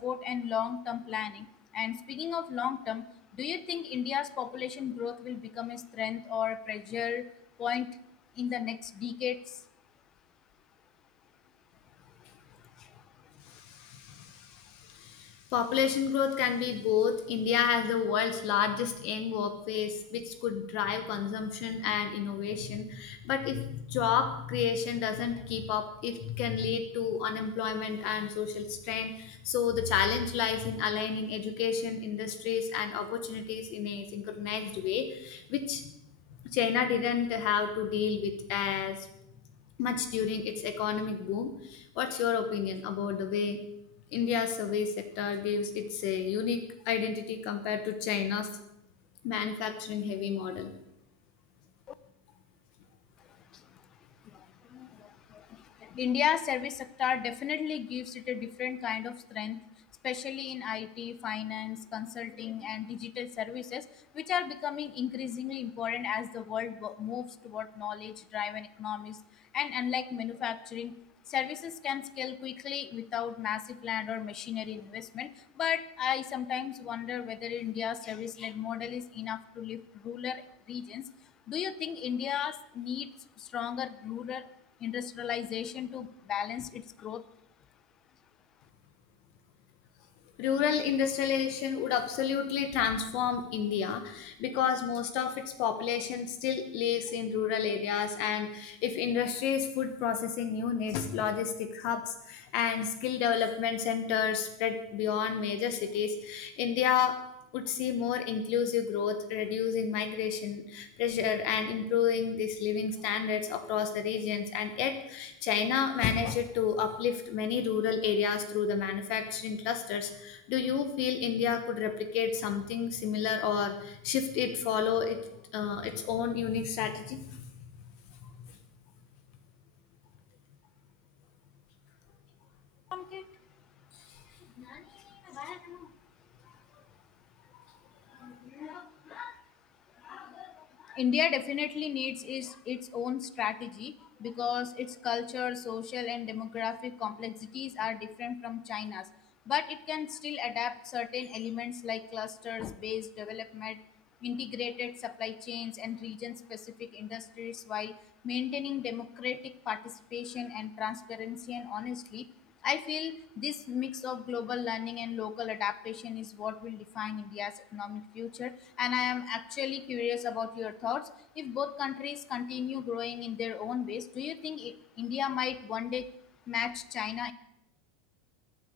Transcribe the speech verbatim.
support and long term planning. And speaking of long term, do you think India's population growth will become a strength or a pressure point in the next decades? Population growth can be both. India has the world's largest young workforce, which could drive consumption and innovation. But if job creation doesn't keep up, it can lead to unemployment and social strain. So the challenge lies in aligning education, industries, and opportunities in a synchronized way, which China didn't have to deal with as much during its economic boom. What's your opinion about the way India's service sector gives its a unique identity compared to China's manufacturing heavy model? India's service sector definitely gives it a different kind of strength, especially in I T, finance, consulting, and digital services, which are becoming increasingly important as the world wo- moves toward knowledge driven economies. And unlike manufacturing, services can scale quickly without massive land or machinery investment. But I sometimes wonder whether India's service led model is enough to lift rural regions. Do you think India needs stronger rural industrialization to balance its growth? Rural industrialization would absolutely transform India because most of its population still lives in rural areas. And if industries, food processing units, logistic hubs, and skill development centers spread beyond major cities, India would see more inclusive growth, reducing migration pressure, and improving these living standards across the regions. And yet, China managed to uplift many rural areas through the manufacturing clusters. Do you feel India could replicate something similar or shift it, follow it, uh, its own unique strategy? India definitely needs its, its own strategy because its culture, social, and demographic complexities are different from China's. But it can still adapt certain elements like clusters based development, integrated supply chains, and region specific industries while maintaining democratic participation and transparency. And honestly, I feel this mix of global learning and local adaptation is what will define India's economic future. And I am actually curious about your thoughts. If both countries continue growing in their own ways, do you think I- India might one day match China?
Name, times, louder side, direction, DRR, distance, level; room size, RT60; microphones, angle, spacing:
voice 1, 0.0-1.5 1.7-3.0 3.3-7.3 7.6-7.9 8.4-9.6 12.8-13.0 53.5-53.6 54.2-59.6 60.0-71.0 71.3-81.1 81.5-83.1 83.4-84.5 84.8-87.3 132.9-133.3 134.6-135.9 138.1-139.4 140.0-149.1 149.5-153.8 154.2-158.0 158.2-162.3 162.6-171.1 171.4-176.1 176.5-177.3, left 9 dB, 20° left, 15 dB, 0.6 m, -35 dB
voice 2, 13.5-35.8 36.5-39.1 39.8-43.6 44.1-46.6 46.8-48.5 49.2-50.7 90.4-107.2 107.5-125.2 125.5-127.4 128.4-128.5 134.1-134.2, left 8 dB, 40° left, 9 dB, 1.2 m, -30 dB
23.0 x 7.9 x 6.5 m, 0.81 s
supercardioid pair, 175°, 2 cm